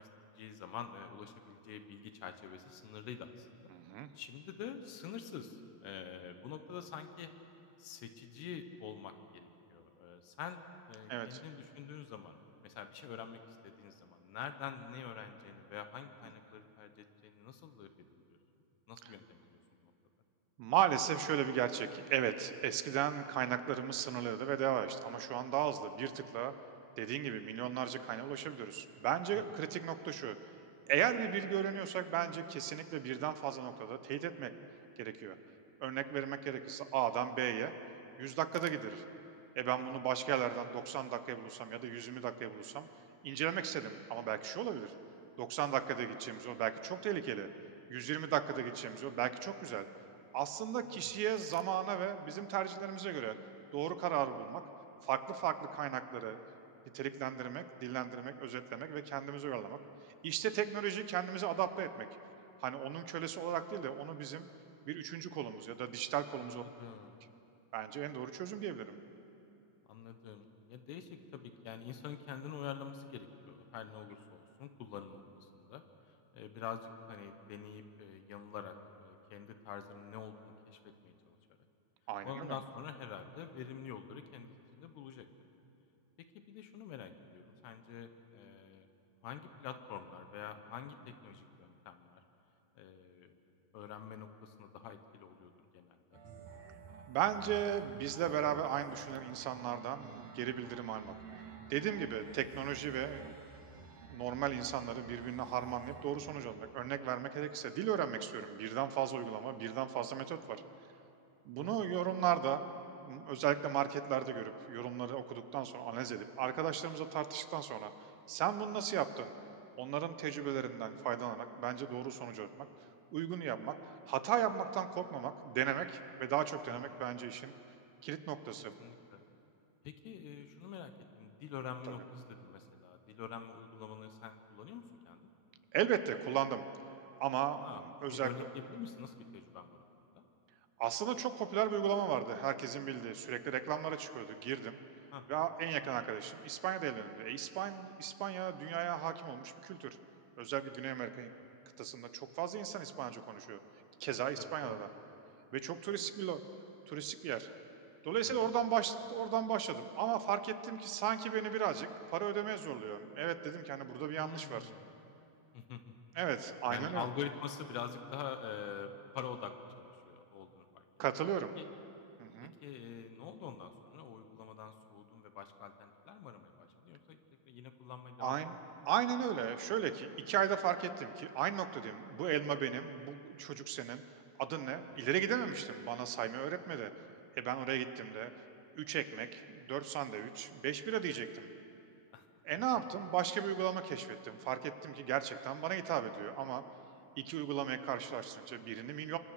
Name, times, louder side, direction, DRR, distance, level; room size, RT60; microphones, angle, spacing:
voice 1, 0.4-3.7 4.1-7.3 7.8-10.6 10.9-12.4 12.6-18.2 18.9-19.6 29.3-29.4 39.8-40.0 50.8-51.2 66.4-67.2 69.9-75.8 76.3-81.4 82.2-85.3 86.3-88.9 89.2-92.2 92.8-93.3 93.7-96.2 111.6-111.9 126.7-127.0 128.8-129.2 129.8-135.3 137.6-137.8 138.1-139.8 140.1-140.2 145.1-145.4 145.8-145.9 154.4-154.8 158.2-158.5 164.2-165.0 165.5-165.9 166.7-170.9 171.6-171.7 172.4-177.2 177.5-178.4 192.1-192.3, left 8 dB, 75° left, 8 dB, 3.0 m, -47 dB
voice 2, 3.7-4.1 11.1-11.4 19.0-19.1 20.6-26.5 27.0-30.4 30.9-34.5 35.0-35.4 35.8-37.7 38.2-39.0 39.6-42.9 43.2-44.9 45.4-47.5 47.9-49.9 50.3-53.4 53.7-54.6 55.0-56.4 56.9-59.8 60.2-62.1 62.6-64.5 64.9-66.6 67.7-69.0 82.1-82.6 97.1-101.1 101.7-103.4 104.1-110.4 111.5-112.6 113.0-117.9 118.3-119.3 119.8-122.7 123.1-127.5 128.0-128.8 135.7-136.6 137.2-138.3 140.8-144.8 145.3-150.0 150.4-151.3 151.8-153.6 154.0-154.9 155.5-156.4 156.9-157.5 158.0-164.7 166.2-167.1 171.0-171.5 172.2-172.5 178.2-178.5 178.9-184.0 184.4-186.9 187.3-188.3 188.8-191.5 192.5-196.6 197.2-199.2, right 11 dB, 80° right, 11 dB, 3.0 m, -36 dB
sound 1, 96.1-106.6, right 5 dB, 50° right, 3.0 m, -53 dB
27.5 x 24.5 x 6.5 m, 2.8 s
omnidirectional pair, 5.1 m